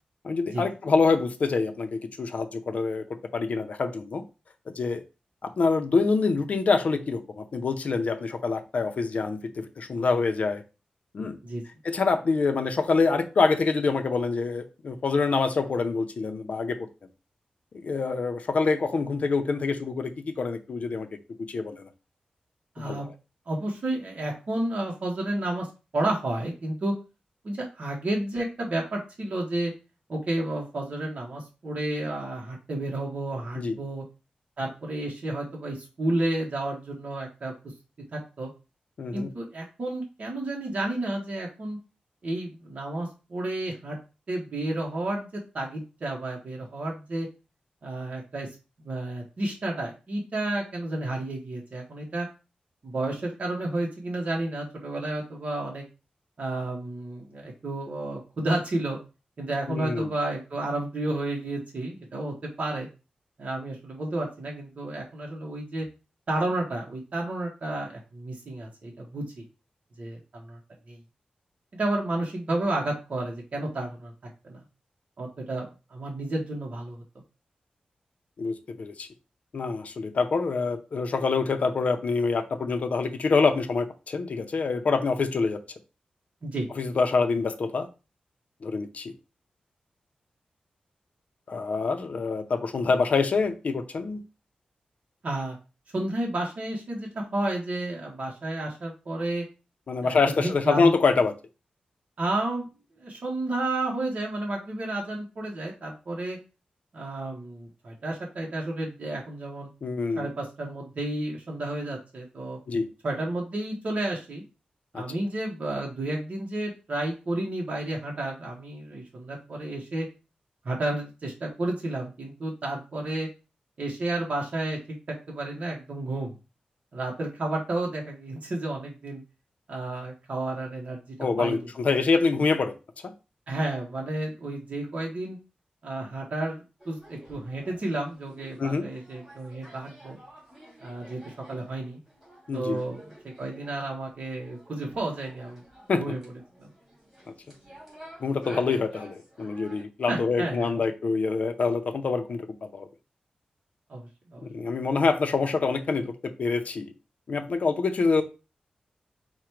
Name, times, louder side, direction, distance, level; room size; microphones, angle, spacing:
voice 1, 0.2-3.0 3.3-4.2 4.8-5.0 5.4-10.6 11.1-11.4 11.8-16.9 17.8-21.1 21.5-21.9 22.8-23.0 33.6-33.8 39.0-39.3 59.7-60.1 78.4-79.1 79.5-85.6 86.8-87.9 88.6-89.1 91.5-94.2 99.9-101.3 109.8-110.3 112.7-112.9 114.9-115.0 131.2-132.7 133.0-133.1 138.6-138.9 142.5-142.8 145.9-146.0 148.2-152.9 154.5-156.1 156.4-156.9 157.3-158.2, left 4 dB, 60° left, 0.5 m, -26 dB
voice 2, 22.7-23.1 23.5-25.7 25.9-26.9 27.4-29.7 30.1-34.0 34.6-37.7 38.1-38.5 39.1-41.8 42.2-44.0 44.3-47.3 47.8-48.5 48.8-52.3 52.8-55.8 56.4-59.0 59.4-62.9 63.4-65.9 66.3-69.4 70.0-70.6 70.9-71.0 71.7-74.1 74.4-74.6 75.2-77.0 86.4-86.7 95.2-95.6 95.9-99.5 100.0-100.9 102.2-102.7 103.0-106.4 106.9-109.7 110.2-112.6 113.0-114.4 114.9-120.1 120.6-123.3 123.8-124.8 125.1-126.4 126.9-129.2 129.7-131.6 131.8-132.0 133.5-135.4 135.8-140.2 140.8-142.0 142.5-145.6 145.9-146.2 146.6-146.7 150.1-150.8 153.9-154.5, right 2 dB, 50° right, 0.9 m, -31 dB
sound 1, 136.8-149.8, right 1 dB, 15° right, 2.3 m, -51 dB
4.9 x 2.2 x 4.4 m
wide cardioid pair, 135°, 3 cm